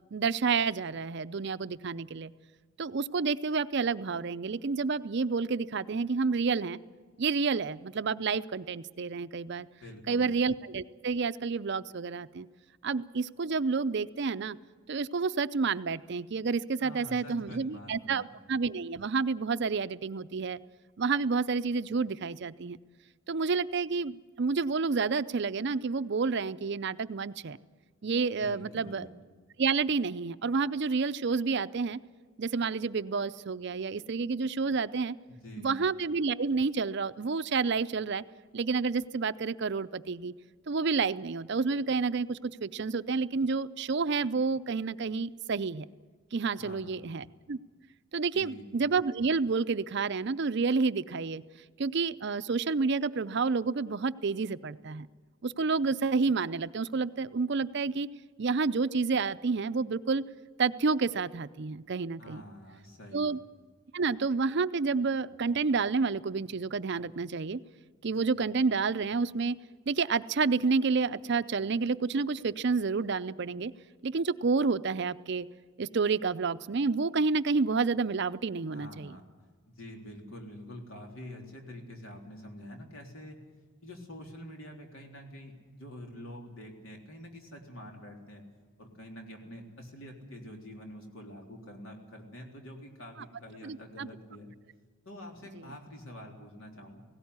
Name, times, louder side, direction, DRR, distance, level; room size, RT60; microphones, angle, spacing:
voice 1, 0.1-2.3 2.8-6.8 7.2-9.7 10.1-12.5 12.8-14.6 14.9-20.6 21.0-22.8 23.3-27.6 28.0-29.1 29.6-32.0 32.4-35.2 35.6-38.2 38.5-40.3 40.7-45.9 46.3-47.6 48.1-51.4 51.8-55.1 55.4-58.1 58.4-60.2 60.6-62.4 63.1-63.4 63.9-67.6 68.0-69.6 69.9-73.7 74.0-75.5 75.8-79.2 93.6-94.1 95.6-95.7, right 4 dB, 50° right, 14 dB, 0.5 m, -29 dB
voice 2, 9.8-10.3 16.8-18.4 28.4-29.1 35.3-35.8 46.6-47.1 48.3-48.8 62.2-63.4 78.7-79.3 79.7-83.4 83.8-88.4 88.8-94.5 95.1-97.0, equal, 70° left, 2 dB, 3.7 m, -46 dB
18.5 x 17.0 x 9.6 m, 1.5 s
head